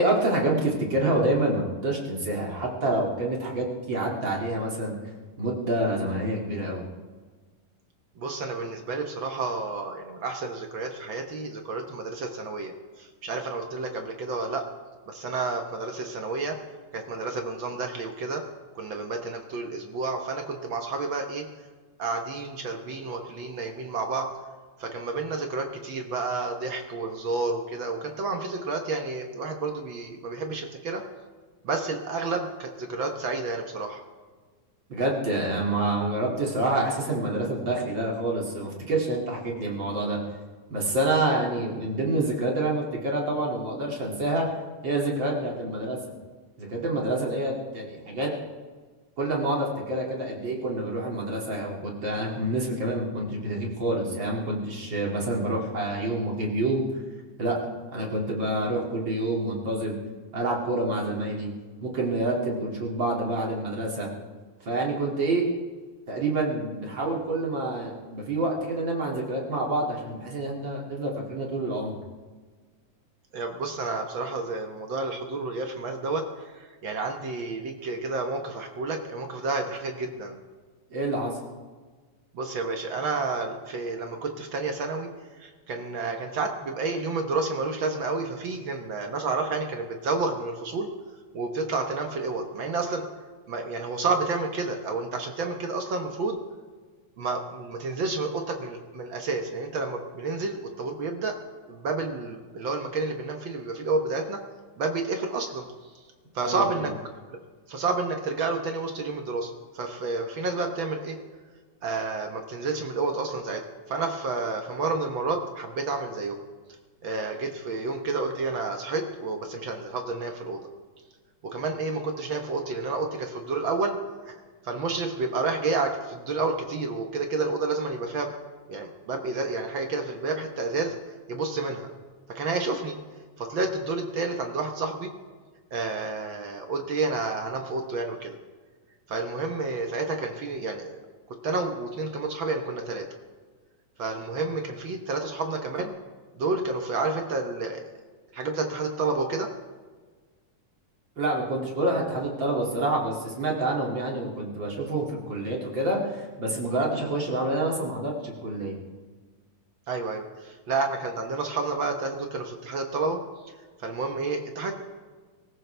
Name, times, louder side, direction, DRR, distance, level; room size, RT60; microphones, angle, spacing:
voice 1, 0.0-5.0 5.4-6.8 34.9-40.2 40.7-44.5 44.8-46.0 46.6-48.3 49.2-56.8 57.4-60.0 60.3-61.5 61.8-64.1 64.6-65.5 66.1-72.0 80.9-81.3 106.5-106.9 151.2-158.8, right 2 dB, 40° right, -2 dB, 2.9 m, -27 dB
voice 2, 8.2-14.6 15.1-16.6 16.9-18.4 18.7-21.4 22.0-24.3 24.8-31.0 31.6-34.0 73.3-76.2 76.5-80.4 82.3-85.1 85.4-90.9 91.3-93.1 93.5-96.4 97.2-101.3 101.7-104.4 104.8-105.7 106.3-106.9 107.3-107.4 107.7-111.2 111.8-113.6 113.9-116.4 117.0-120.6 121.4-124.0 124.3-124.4 124.6-128.3 128.7-130.9 131.3-131.9 132.3-133.0 133.4-135.1 135.7-138.4 139.1-141.0 141.4-143.0 144.0-145.9 146.3-147.8 148.3-149.5 159.9-163.2 163.8-164.7, right 3 dB, 60° right, 4 dB, 1.3 m, -30 dB
24.0 x 14.5 x 3.4 m, 1.4 s
omnidirectional pair, 3.6 m